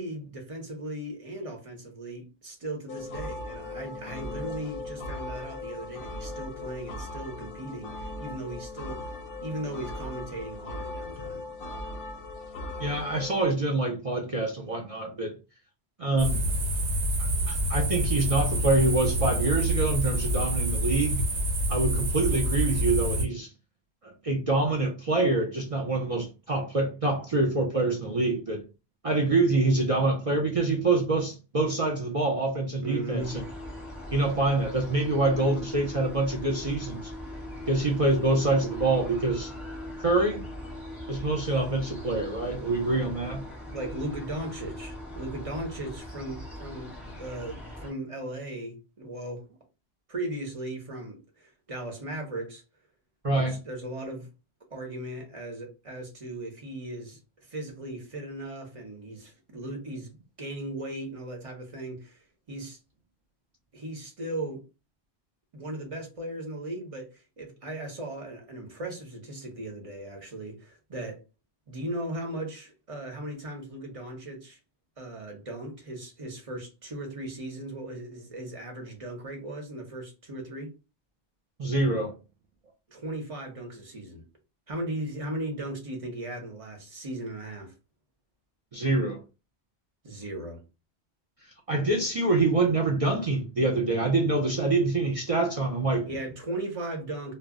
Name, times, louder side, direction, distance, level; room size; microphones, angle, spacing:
voice 1, 0.0-11.5 32.8-33.3 43.7-49.4 50.1-52.6 53.3-54.3 54.7-62.2 62.5-62.8 63.7-64.6 65.5-71.2 71.7-74.6 75.0-80.7 82.9-84.2 84.7-87.7 90.0-90.6 96.0-97.3, right 1 dB, 35° right, 0.7 m, -37 dB
sound 1, 2.9-13.4, left 2 dB, 60° left, 0.7 m, -38 dB
voice 2, 12.8-15.3 16.0-16.5 17.2-21.2 21.7-23.5 24.0-28.6 29.0-33.4 34.1-37.1 37.7-39.5 40.0-40.4 41.1-43.4 53.2-53.6 81.6-82.1 88.7-89.2 91.7-96.1, right 2 dB, 55° right, 0.4 m, -26 dB
sound 2, 16.2-23.3, right 1 dB, 75° right, 1.0 m, -27 dB
sound 3, 33.2-47.9, left 1 dB, ahead, 0.7 m, -40 dB
2.0 x 2.0 x 3.5 m
omnidirectional pair, 1.1 m